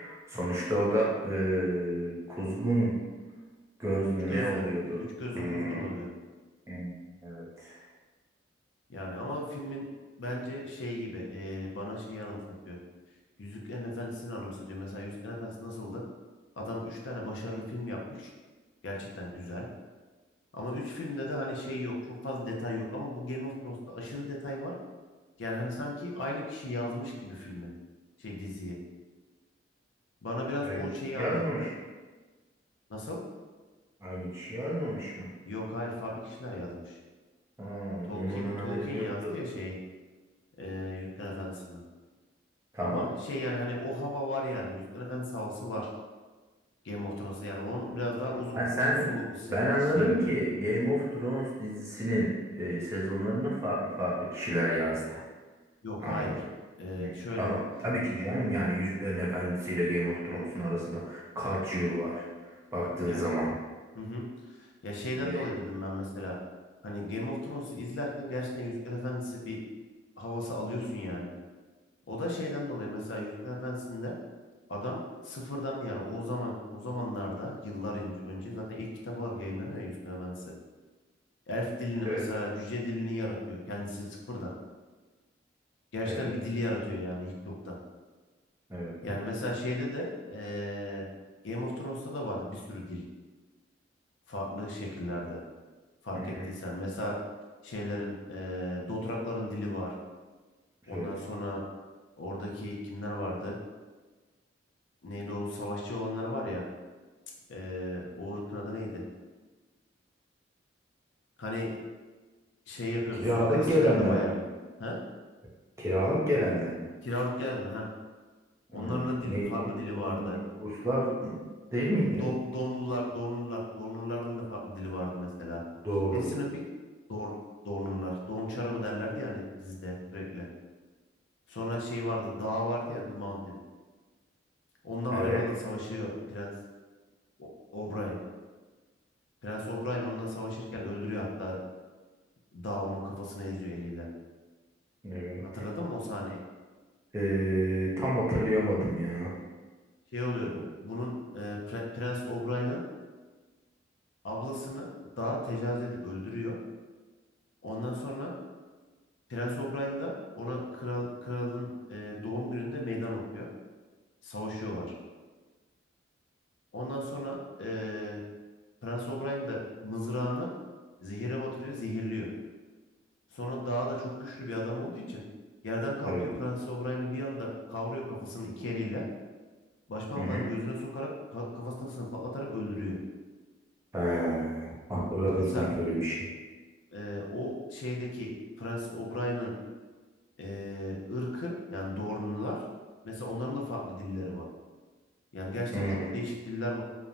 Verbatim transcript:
Sonuçta o da eee kuzgunun göz mü İç ne gözü. oluyordu? İç gözü kuzgun Bir oluyor. hmm, evet. Yani ama filmin bence şey gibi e, bana şeyi anımsatıyor. Yüzüklerin Efendisi'ni anımsatıyor. Mesela Yüzüklerin Efendisi nasıldı? Adam üç tane başarılı film yapmış. Gerçekten güzel. Ama üç filmde de hani şey yok. Çok fazla detay yok. Ama bu Game of Thrones'ta aşırı detay var. Yani hani sanki aynı kişi yazmış gibi filmi. Şey diziyi. Bana biraz o Aynı şeyi kişi anlatıyor. yazmamış. Nasıl? Aynı kişi yazmamış mı? Yok, hayır, farklı kişiler yazmış. Ha, benim Tolkien, onun öyle Tolkien yazdı ya diyordu. şey e, Yüzüklerin Efendisi'ni. Ama Tamam. şey yani hani o hava var yani. Yüzüklerin Efendisi havası var. Game of Thrones'ta yani onun biraz daha Ha, uzun uzun sen soluklu ben anladım şeyi. ki Game of Thrones dizisinin e, sezonlarını farklı farklı kişiler yazdı. Yok, hayır. Anladım. E, E, şöyle. tamam. Tabii ki canım, yani Yüzüklerin Efendisi ile Game of Thrones'un arasında kaç yıl var baktığın Evet. zaman. Hı hı. Ya şeyden dolayı E, dedim ben mesela. Hani Game of Thrones'u izlerken gerçekten Yüzüklerin Efendisi bir havası alıyorsun yani. O da şeyden dolayı mesela Yüzüklerin Efendisi'nde adam sıfırdan yani o zaman o zamanlarda yıllar önce, önce zaten ilk kitap olarak yayınlanıyor ya Yüzüklerin Efendisi. Elf dilini evet. mesela cüce dilini yaratıyor kendisi sıfırdan. Gerçekten bir Evet. dili yaratıyor yani ilk yoktan. Evet. Yani Evet. mesela şeyde de eee, Game of Thrones'ta da vardı bir sürü dil. Farklı şekillerde. Hı Fark hı. ettiysen. Mesela şeylerin eee Dothrakların dili var. Ondan Evet. sonra oradaki kimler vardı? Neydi o savaşçı olanlar var ya. Eee o ırkın adı neydi? Hani şey yapıyordu. Kiralık Suikast ediyordu gelenler baya. mi? Ha? Kiralık gelenler mi? Kiralık geldi ha. Onların da Hmm, dil, farklı neydi? dili vardı. Onlar Ruslar değil miydi? Do Donlular, Donlular, Donluların da farklı dili vardı mesela. Doğru. Hepsinin bir Don, Donlular. Donçar mı derlerdi yani dizide sürekli. Sonra şey vardı, dağ vardı ya The Mountain. Onunla Arena'da Evet. savaşıyor Prens O- Oberyn. Prens Oberyn onunla savaşırken öldürüyor hatta dağ onun kafasını eziyor eliyle. Evet. Hatırladın mı o sahneyi? Ee, tam hatırlayamadım ya. Şey oluyordu. Bunun e, Pre- Prens Oberyn'ın ablasını dağa tecavüz edip öldürüyor. Ondan sonra Prens Oberyn da ona kral, kralın e, doğum gününde meydan okuyor. Savaşıyorlar. Ondan sonra e, Prens Oberyn da mızrağını zehire batırıyor, zehirliyor. Sonra daha da çok güçlü bir adam olduğu için yerden kalkıyor. Evet. Prens Oberyn'in bir anda kavruyor kafasını iki eliyle. Hı Başparmağını hı. gözüne sokarak ka- kafasını patlatarak öldürüyor. Ha, hatırladım Mesela sanki öyle bir şey. e, o şeydeki Prens Oberyn'in e, ırkı yani Dorne'lular mesela onların da farklı dilleri var. Yani gerçekten çok Hmm. değişik diller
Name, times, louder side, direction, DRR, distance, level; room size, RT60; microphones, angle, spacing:
voice 1, 0.0-3.0 3.8-5.0 5.3-5.8 6.7-7.8 30.6-30.9 31.1-31.7 34.0-35.3 37.6-39.3 42.7-43.1 48.5-49.1 49.5-52.3 52.6-55.2 56.0-56.3 57.0-63.6 65.1-65.4 82.0-82.2 86.0-86.3 88.7-88.9 96.1-96.5 100.9-101.1 113.2-114.3 115.8-116.9 118.7-120.3 120.6-121.4 121.7-122.3 125.8-126.3 135.1-135.4 145.0-145.6 147.1-149.4 150.4-150.6 176.0-176.2 180.2-180.4 183.9-186.3 195.7-196.1, equal, 15° right, -5 dB, 0.5 m, -30 dB
voice 2, 4.3-4.6 5.2-6.1 8.9-9.8 10.2-12.4 12.7-12.8 13.4-16.0 16.6-18.3 18.8-19.7 20.5-24.7 25.4-27.7 28.2-28.8 30.2-31.7 32.9-33.2 35.5-37.0 38.0-39.8 40.6-41.8 42.8-45.9 46.8-49.2 49.9-50.3 55.8-56.4 56.8-57.5 63.0-63.3 63.9-66.3 66.8-69.6 70.2-71.3 72.1-74.1 74.7-80.4 81.5-84.5 85.9-87.7 89.0-91.1 91.4-93.0 94.3-95.4 96.0-97.2 97.6-99.9 100.9-101.6 102.2-103.6 105.0-106.6 107.5-109.0 111.4-111.7 112.7-114.4 114.8-115.0 117.0-117.9 118.7-120.4 122.2-125.6 126.1-126.6 127.1-127.3 127.6-130.4 131.5-133.5 134.8-136.5 137.4-138.2 139.4-141.6 142.5-144.1 145.4-146.4 150.1-150.5 150.8-152.8 154.2-154.9 155.2-156.6 157.6-158.3 159.3-163.5 164.2-164.9 166.7-168.2 168.8-170.5 171.0-172.3 173.3-175.2 175.6-179.0 179.9-183.0 185.5-185.7 186.9-188.3 188.6-189.5 190.4-192.6 193.0-194.5 195.3-196.8, left 1 dB, 75° left, -1 dB, 0.5 m, -35 dB
2.9 x 2.1 x 2.5 m, 1.3 s
head